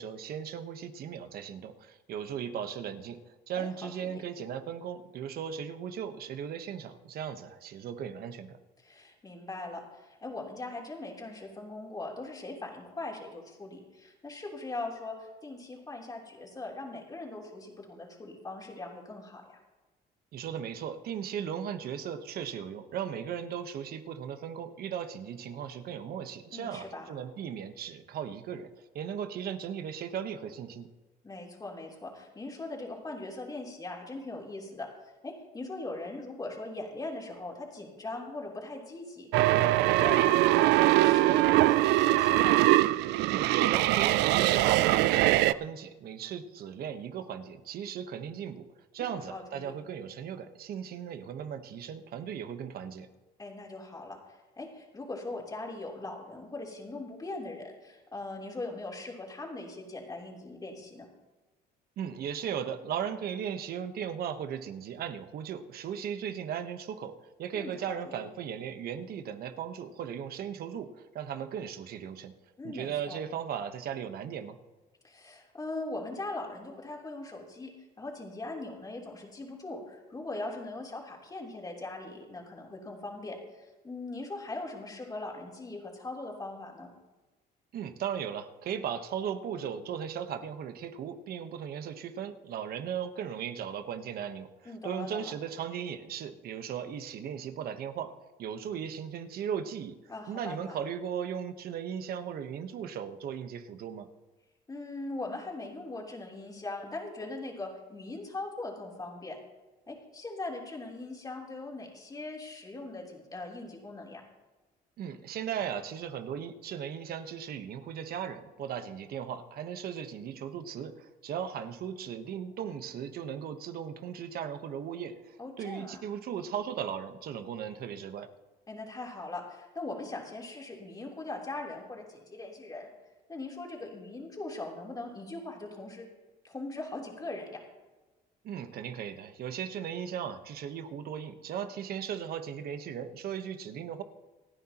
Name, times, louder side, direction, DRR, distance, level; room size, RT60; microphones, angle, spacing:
voice 1, 0.0-3.2 3.5-8.6 20.3-28.7 28.9-30.9 43.3-48.7 48.9-53.1 62.0-72.3 72.6-74.6 87.7-98.1 98.4-100.0 100.3-104.1 115.0-128.3 138.4-144.0, right 8 dB, 65° right, 9 dB, 1.2 m, -37 dB
voice 2, 3.6-4.2 8.8-19.6 26.5-27.1 31.2-34.9 35.2-42.6 49.0-49.7 53.4-61.1 67.6-68.2 72.6-73.2 75.0-77.7 78.0-86.9 94.6-95.3 100.1-100.8 104.7-109.4 109.9-114.2 125.4-126.0 128.7-132.9 133.3-136.1 136.4-137.6, left 2 dB, 20° left, -1 dB, 3.4 m, -40 dB
sound 1, 39.3-45.5, right 16 dB, 85° right, 0.4 m, -22 dB
29.0 x 9.6 x 3.0 m, 1.2 s
cardioid pair, 110°, 17 cm